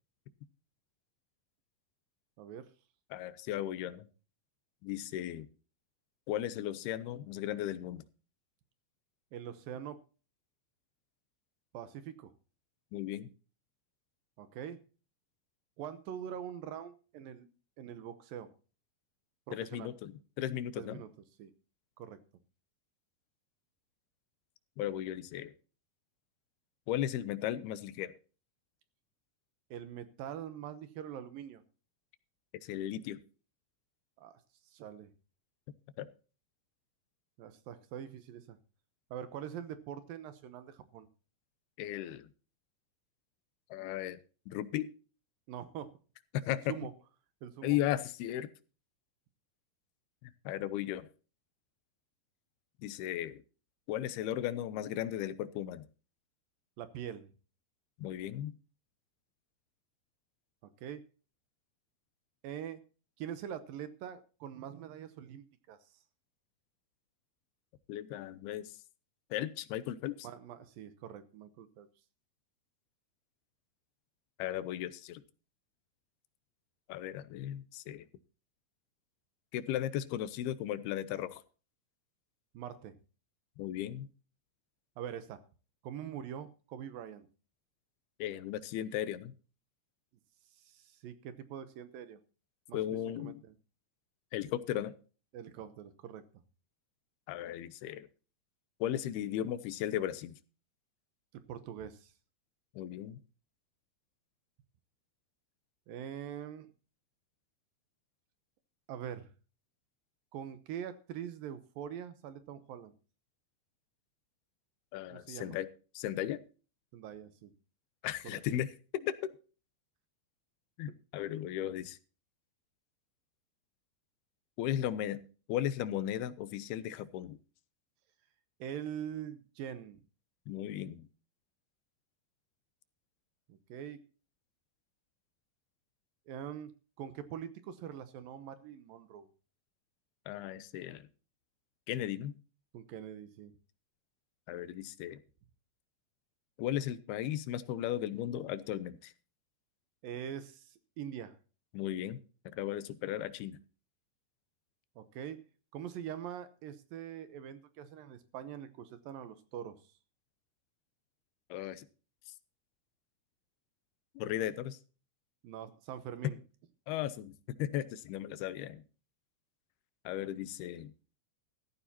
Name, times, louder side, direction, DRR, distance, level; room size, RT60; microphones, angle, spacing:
voice 1, 2.4-2.7 9.3-10.0 11.7-12.3 14.4-14.8 15.8-17.5 17.8-18.5 19.5-19.9 20.8-21.1 21.4-21.5 22.0-22.2 29.7-31.6 34.2-34.4 34.7-35.1 37.4-38.6 39.1-41.1 45.5-45.9 46.5-46.9 47.4-47.8 56.8-57.3 60.8-61.0 62.4-62.8 63.2-65.8 70.2-71.9 82.5-83.0 85.0-85.4 85.8-87.3 90.6-92.2 92.7-92.8 93.2-93.3 95.3-96.2 101.5-102.1 105.9-106.7 108.9-109.3 110.3-112.9 115.1-115.6 116.9-117.5 118.3-118.4 128.6-130.0 133.5-134.0 136.3-136.7 137.0-139.3 142.7-143.5 150.0-151.4 155.0-155.4 155.7-159.9 165.4-166.4, right 9 dB, 75° right, 11 dB, 2.4 m, -43 dB
voice 2, 3.1-4.1 4.8-5.5 6.3-8.0 12.9-13.3 19.5-21.0 24.8-25.5 26.9-28.1 32.6-33.2 36.0-36.1 41.8-42.3 43.7-44.2 44.5-44.9 46.3-46.7 47.6-48.5 50.2-51.1 52.8-53.4 53.9-55.9 58.0-58.5 67.9-68.8 69.3-70.3 74.4-75.2 76.9-78.1 79.5-81.4 83.6-84.1 88.2-89.3 92.7-93.4 94.3-94.9 97.3-98.1 98.8-100.4 102.8-103.2 114.9-115.7 115.9-116.4 118.0-119.3 120.8-122.0 124.6-125.2 125.5-127.4 130.5-131.1 140.3-141.1 141.9-142.4 144.5-145.2 146.6-149.1 151.7-152.2 152.5-153.6 161.5-161.9 164.2-164.8 166.2-166.3 166.9-168.8 170.1-170.9, left 12 dB, 85° left, 15 dB, 2.7 m, -36 dB
14.5 x 14.0 x 2.8 m, 0.36 s
omnidirectional pair, 4.5 m